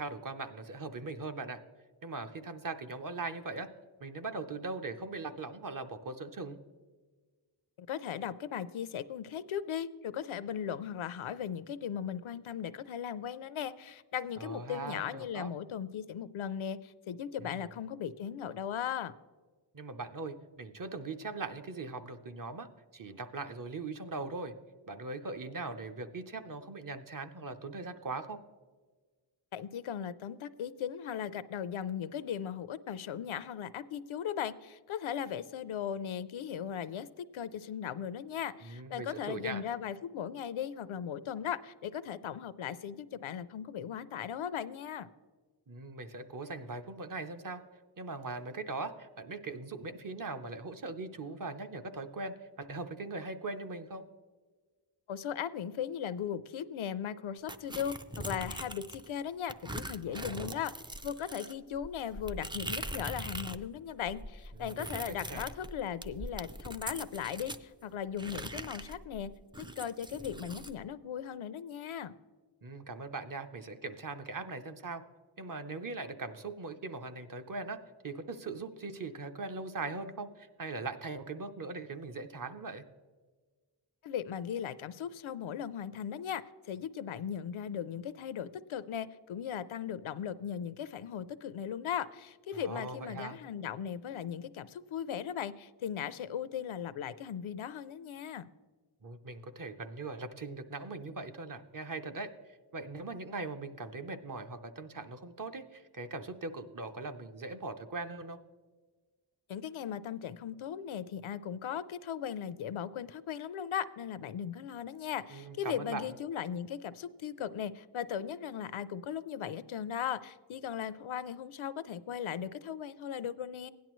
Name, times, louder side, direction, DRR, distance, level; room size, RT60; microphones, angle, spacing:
voice 1, 0.0-1.6 2.0-3.7 4.0-6.6 14.4-15.5 17.4-17.7 19.7-24.5 24.9-28.4 38.6-39.6 45.7-47.6 48.0-54.0 60.1-60.6 64.5-65.5 72.6-75.0 75.4-77.8 78.0-82.8 92.5-93.4 99.0-108.4 115.3-116.1, right 3 dB, 45° right, 8 dB, 0.7 m, -40 dB
voice 2, 7.8-19.1 29.5-45.1 55.1-60.7 61.0-69.3 69.6-72.1 84.0-98.5 109.5-123.7, left 8 dB, 85° left, 15 dB, 0.5 m, -38 dB
sound 1, 57.5-59.1 59.5-63.6 63.9-67.6 68.2-70.7, right 1 dB, 10° right, 0.3 m, -42 dB
16.5 x 10.5 x 3.0 m, 1.4 s
wide cardioid pair, 105°, 47 cm